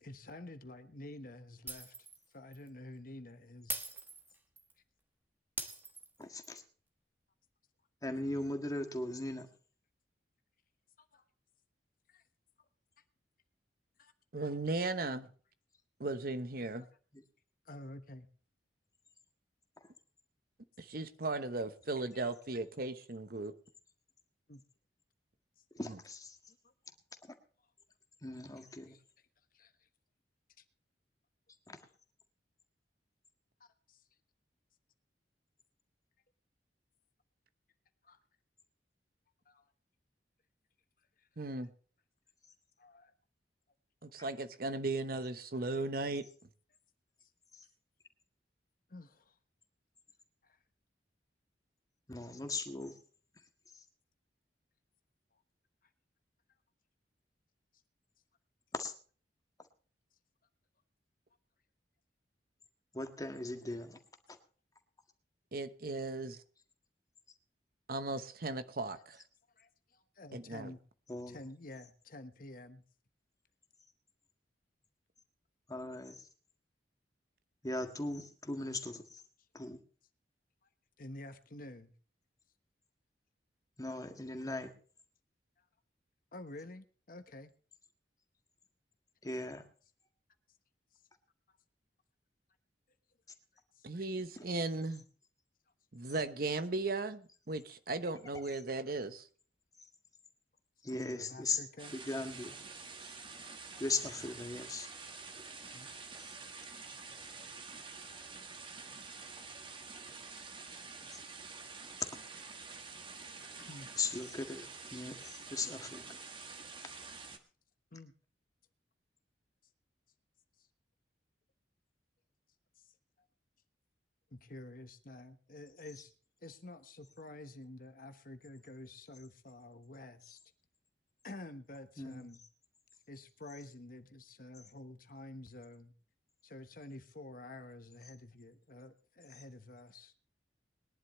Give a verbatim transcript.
It sounded like Nina has left, but I don't know who Nina is. I'm new moderator, Nina. Well, Nana was in here. Oh, okay. She's part of the Philadelphiacation group. Mm, okay. Hmm. Looks like it's going to be another slow night. No, not slow. What time is it there? It is almost ten o'clock. Uh, ten, oh. ten, yeah, ten p m All right. Yeah, two two minutes to two. In the afternoon? No, in the night. Oh, really? Okay. Yeah. He's in the Gambia, which I don't know where that is. Yes, it's the Gambia. West Africa, yes. It's located near West Africa. Hmm. I'm curious now. It, it's, it's not surprising that Africa goes so far west, but mm. um, it's surprising that it's a whole time zone. So it's only four hours ahead of you, uh, ahead of us.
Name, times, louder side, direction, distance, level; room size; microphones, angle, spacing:
voice 1, 0.0-2.1 2.3-3.8 11.1-11.2 12.1-12.2 14.0-14.1 16.8-16.9 17.6-18.3 22.1-22.3 24.5-24.6 28.6-29.0 29.5-29.9 30.6-30.7 33.6-34.0 38.0-38.2 39.5-39.7 41.2-41.3 42.8-43.1 47.2-47.3 48.9-49.3 50.4-50.6 69.6-70.8 71.3-72.8 81.0-81.9 86.3-87.5 93.8-93.9 100.9-102.0 105.2-105.9 113.1-113.2 113.6-113.9 117.9-118.1 124.3-126.1 126.4-130.4 131.2-132.4 133.1-135.9 136.4-140.2, left 2 dB, 50° left, 1.2 m, -50 dB
Shatter, 1.7-2.2 2.5-2.7 3.7-4.7 5.6-6.6, right 2 dB, 10° right, 1.5 m, -42 dB
voice 2, 6.2-6.6 8.0-9.5 17.1-17.2 19.8-19.9 25.7-26.4 28.2-28.9 31.7-31.8 47.5-47.6 52.1-53.0 53.7-53.8 58.7-58.9 62.9-64.0 71.1-71.4 75.7-76.3 77.6-79.2 79.5-79.8 83.8-84.7 89.2-89.6 94.4-94.5 99.8-99.9 100.8-101.6 101.9-102.6 103.8-104.9 106.2-106.4 111.1-111.2 112.0-112.1 114.0-116.2 132.0-132.2, left 3 dB, 20° left, 1.7 m, -39 dB
voice 3, 14.3-15.3 16.0-16.8 20.8-23.5 41.4-41.7 44.0-46.3 65.5-66.4 67.9-69.2 70.3-70.7 93.8-95.0 95.9-99.3, right 2 dB, 55° right, 1.0 m, -37 dB
sound 1, 101.8-117.4, right 4 dB, 30° right, 1.5 m, -48 dB
21.5 x 11.0 x 3.1 m
head